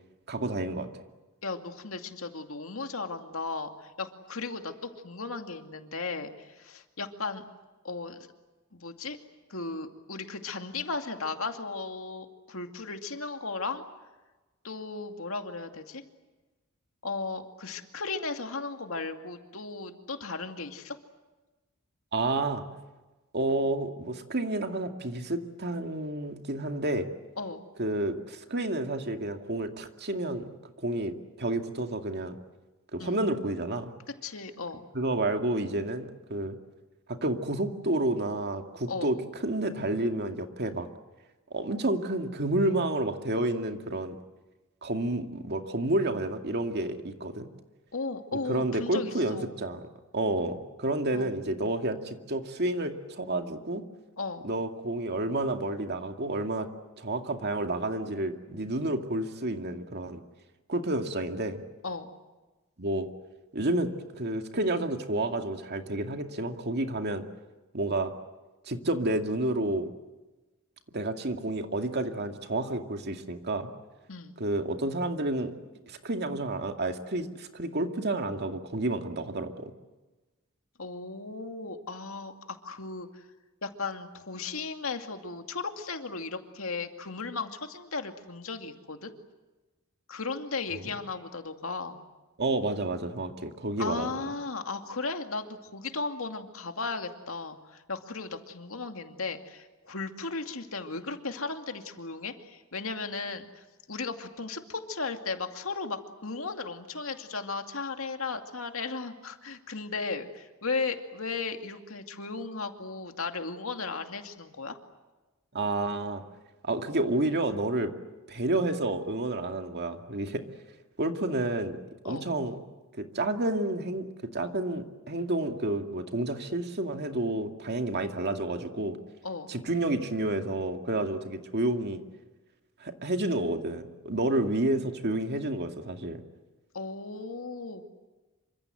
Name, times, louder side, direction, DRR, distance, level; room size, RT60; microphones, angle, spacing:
voice 1, 0.3-0.9 22.1-22.6 23.3-27.1 27.8-32.4 32.9-33.9 34.9-36.6 37.1-39.2 39.4-40.9 41.5-44.2 44.8-47.5 48.5-49.8 50.1-53.8 54.4-56.7 57.0-60.2 60.7-61.6 62.8-63.1 63.5-67.2 67.7-68.1 68.7-69.9 70.9-73.7 74.4-75.5 75.9-79.7 90.7-90.8 92.4-94.3 115.5-116.2 116.6-117.9 118.3-120.4 121.0-121.8 122.0-122.6 123.0-129.0 129.5-132.0 132.8-136.2, right 2 dB, 50° right, 5 dB, 2.3 m, -30 dB
voice 2, 1.4-7.5 7.8-8.2 8.7-9.2 9.5-13.8 14.6-16.0 17.0-21.0 27.4-27.6 33.0-33.2 34.2-34.8 38.9-39.1 47.9-49.5 51.1-51.3 54.2-54.5 61.8-62.1 74.1-74.4 80.8-82.3 82.6-83.1 83.6-89.2 90.1-92.0 93.8-114.8 122.0-122.3 129.2-129.5 136.7-137.8, left 4 dB, 70° left, 5 dB, 2.5 m, -36 dB
27.5 x 25.0 x 7.9 m, 1.2 s
head